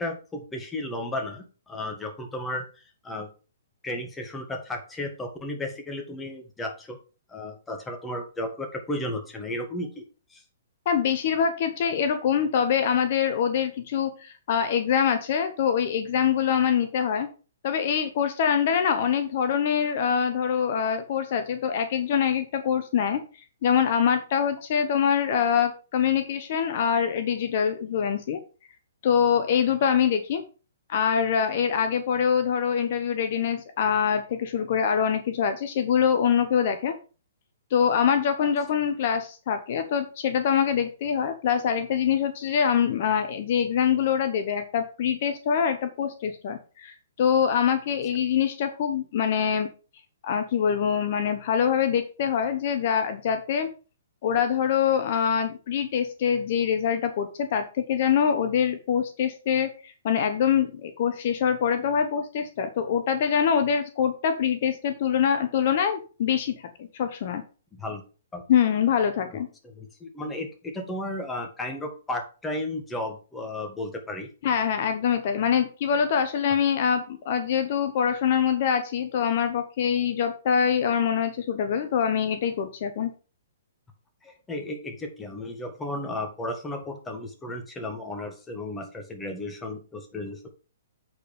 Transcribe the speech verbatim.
টা খুব বেশি লম্বা না। আ যখন তোমার আ ট্রেনিং সেশনটা থাকছে তখনই বেসিক্যালি তুমি যাচ্ছ। আ তাছাড়া তোমার যাওয়ার খুব একটা প্রয়োজন হচ্ছে না। এরকমই কি? হ্যাঁ, বেশিরভাগ ক্ষেত্রে এরকম। তবে আমাদের ওদের কিছু এক্সাম আছে, তো ওই এক্সাম গুলো আমার নিতে হয়। তবে এই কোর্সটার আন্ডারে না অনেক ধরনের আহ, ধরো কোর্স আছে, তো এক একজন এক একটা কোর্স নেয়। যেমন আমারটা হচ্ছে তোমার কমিউনিকেশন আর ডিজিটাল ফ্লুয়েন্সি। তো এই দুটো আমি দেখি। আর আহ, এর আগে পরেও ধরো ইন্টারভিউ রেডিনেস থেকে শুরু করে আরো অনেক কিছু আছে, সেগুলো অন্য কেউ দেখে। তো আমার যখন যখন ক্লাস থাকে তো সেটা তো আমাকে দেখতেই হয়। প্লাস আরেকটা জিনিস হচ্ছে যে আম- আহ, যে এক্সাম গুলো ওরা দেবে, একটা প্রি টেস্ট হয় আর একটা পোস্ট টেস্ট হয়। তো আমাকে আচ্ছা। এই জিনিসটা খুব মানে আহ, কি বলবো, মানে ভালোভাবে দেখতে হয় যে যা- যাতে ওরা ধরো প্রি টেস্টে যেই রেজাল্টটা করছে তার থেকে যেন ওদের পোস্ট টেস্টে, মানে একদম কোর্স শেষ হওয়ার পরে তো হয় পোস্ট টেস্টটা, তো ওটাতে যেন ওদের স্কোরটা প্রি টেস্টের তুলনা তুলনায় বেশি থাকে সবসময়। ভালো। হুম, ভালো থাকে। বুঝতে পেরেছি। মানে এ- এটা তোমার kind of part time job বলতে পারি। হ্যাঁ হ্যাঁ, একদমই তাই। মানে কি বলতো, আসলে আমি আহ, আহ, যেহেতু পড়াশোনার মধ্যে আছি, তো আমার পক্ষে এই জবটাই আমার মনে হচ্ছে সুটেবল, তো আমি এটাই করছি এখন। এক্স্যাক্টলি, আমি যখন আহ, পড়াশোনা করতাম, স্টুডেন্ট ছিলাম, অনার্স এবং মাস্টার্স এ, গ্রাজুয়েশন, পোস্ট গ্রাজুয়েশন,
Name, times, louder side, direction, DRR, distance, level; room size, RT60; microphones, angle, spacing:
voice 1, 0.0-3.3 3.8-7.0 7.3-10.0 10.3-10.4 38.4-38.5 67.7-68.0 68.3-68.4 69.6-74.3 84.2-90.5, left 1 dB, 10° left, 3 dB, 1.7 m, -34 dB
voice 2, 10.9-17.3 17.6-28.4 29.0-30.4 30.9-37.0 37.7-49.7 50.2-53.7 54.2-66.7 66.9-67.4 68.5-69.5 74.4-83.1, left 8 dB, 50° left, 8 dB, 1.0 m, -24 dB
8.0 x 4.4 x 5.3 m, 0.35 s
hypercardioid pair, 130°, 0 cm